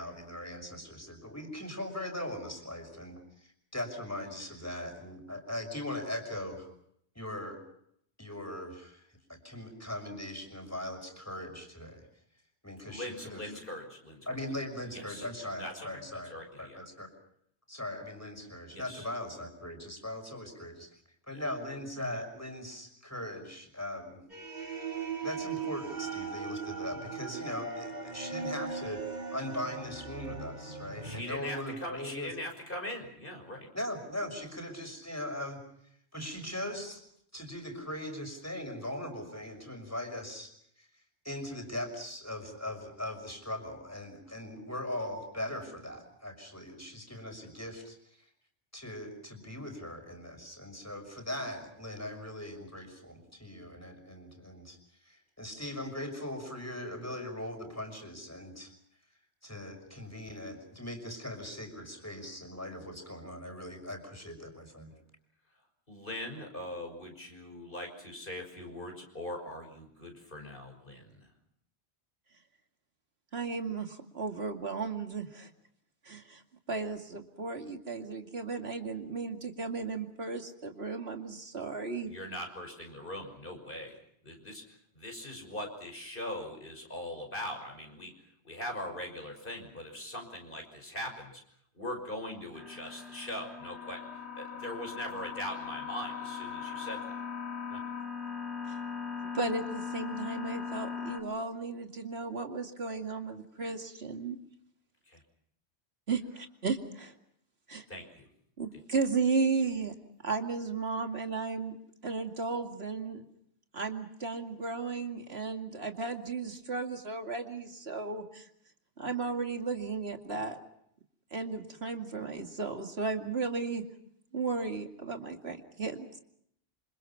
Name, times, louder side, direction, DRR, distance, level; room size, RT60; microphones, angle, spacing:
voice 1, 0.0-6.7 7.2-7.6 8.2-9.0 9.3-12.0 12.6-13.5 14.3-16.3 16.6-17.1 17.7-20.9 21.3-24.2 25.2-29.0 29.3-32.3 33.7-35.6 36.1-37.0 37.3-40.5 40.8-40.9 41.2-48.3 48.7-54.8 55.0-58.7 59.4-64.9, left 1 dB, 15° left, 5 dB, 6.0 m, -40 dB
voice 2, 12.9-14.3 14.9-15.3 15.5-16.8 18.7-19.1 21.3-21.4 31.0-33.7 65.9-71.3 82.1-84.0 84.2-84.6 84.9-88.1 88.4-91.4 91.7-94.0 94.4-97.2 97.7-97.8 105.1-105.2 107.9-108.3, left 1 dB, 55° left, 4 dB, 6.2 m, -41 dB
sound 1, 24.3-31.2, right 5 dB, 45° right, 5.7 m, -38 dB
voice 3, 73.3-75.5 76.0-76.4 76.7-82.1 98.7-98.8 99.3-104.4 106.1-107.1 107.7-107.8 108.6-110.0 110.2-111.8 112.0-113.2 113.7-118.5 119.0-120.6 121.3-123.9 124.3-126.2, right 4 dB, 70° right, 5 dB, 2.6 m, -34 dB
sound 2, 92.5-101.2, left 6 dB, 85° left, 3.6 m, -39 dB
27.0 x 27.0 x 5.8 m, 0.71 s
omnidirectional pair, 1.1 m